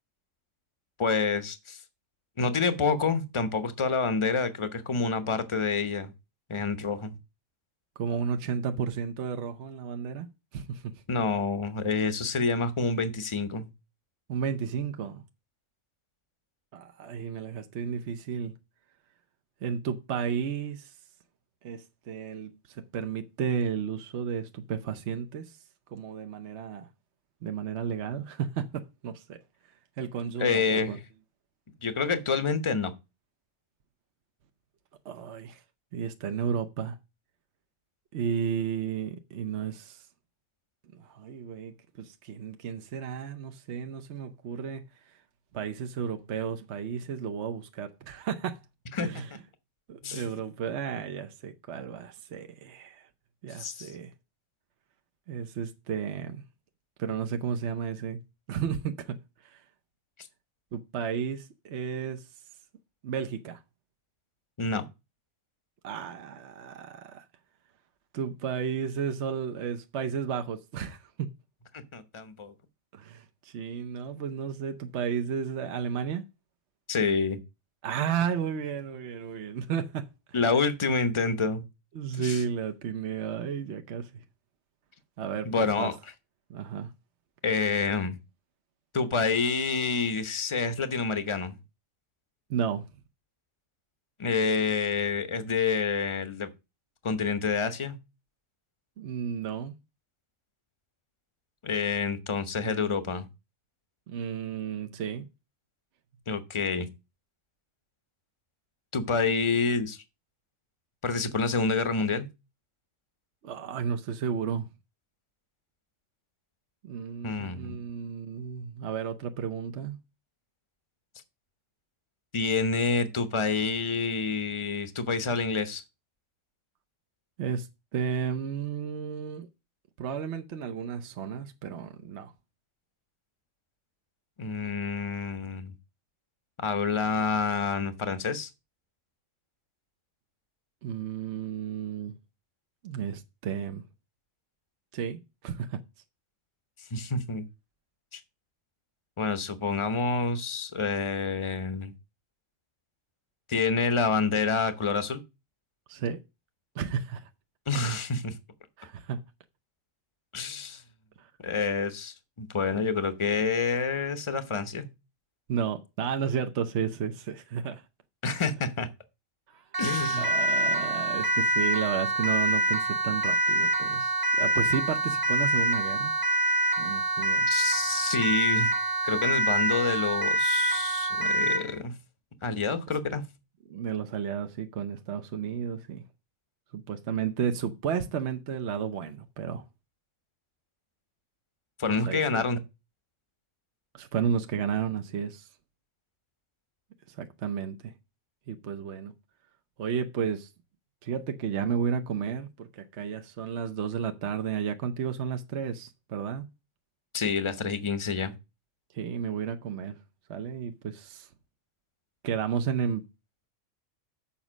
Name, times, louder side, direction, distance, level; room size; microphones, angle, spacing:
voice 1, 1.0-1.8 2.4-6.1 6.5-7.2 11.1-13.7 30.4-31.0 31.8-32.9 48.9-49.1 50.0-50.3 53.6-53.9 64.6-64.8 71.7-72.5 76.9-77.4 80.3-81.6 82.2-82.4 85.5-85.9 87.4-88.2 88.9-91.6 94.2-96.5 97.0-98.0 101.6-103.3 106.3-106.9 108.9-110.0 111.0-112.3 117.2-117.8 122.3-125.8 134.4-135.7 136.6-138.5 146.9-147.5 148.1-148.2 149.2-151.9 153.5-155.2 157.7-158.3 160.3-160.8 161.4-164.9 168.2-168.9 169.8-170.3 177.5-178.7 179.0-181.9 182.4-183.2 191.8-192.6 207.1-208.3, left 4 dB, 25° left, 0.8 m, -28 dB
voice 2, 8.0-10.3 10.5-10.9 14.3-15.2 16.7-18.5 19.6-20.9 21.6-25.6 25.9-26.9 27.4-29.4 30.0-31.0 35.0-35.6 35.9-37.0 38.1-40.0 41.0-44.8 45.5-48.6 49.0-49.3 49.9-53.1 53.4-54.1 55.3-56.4 57.0-58.2 58.5-59.2 59.4-59.6 60.7-62.2 63.0-63.6 65.8-67.2 68.1-71.3 72.9-76.2 77.8-80.1 81.9-84.1 85.2-85.9 86.5-86.9 92.5-92.9 99.0-99.8 104.1-105.2 113.4-114.7 116.8-120.0 127.4-127.7 127.9-129.5 130.0-132.3 140.8-142.1 142.8-143.8 144.9-145.8 155.9-156.2 156.7-157.3 158.8-159.2 161.2-161.3 165.5-167.8 170.2-174.1 174.4-176.1 176.8-177.5 183.7-186.0 186.7-189.6 192.1-192.4 193.9-195.5 197.1-197.9 198.5-199.1 199.8-200.5 201.0-206.5 208.9-210.0 210.3-211.3 212.2-213.0, right 7 dB, 60° right, 1.0 m, -32 dB
Siren, 169.7-181.7, right 1 dB, 30° right, 0.4 m, -26 dB
7.2 x 5.4 x 6.1 m
omnidirectional pair, 1.4 m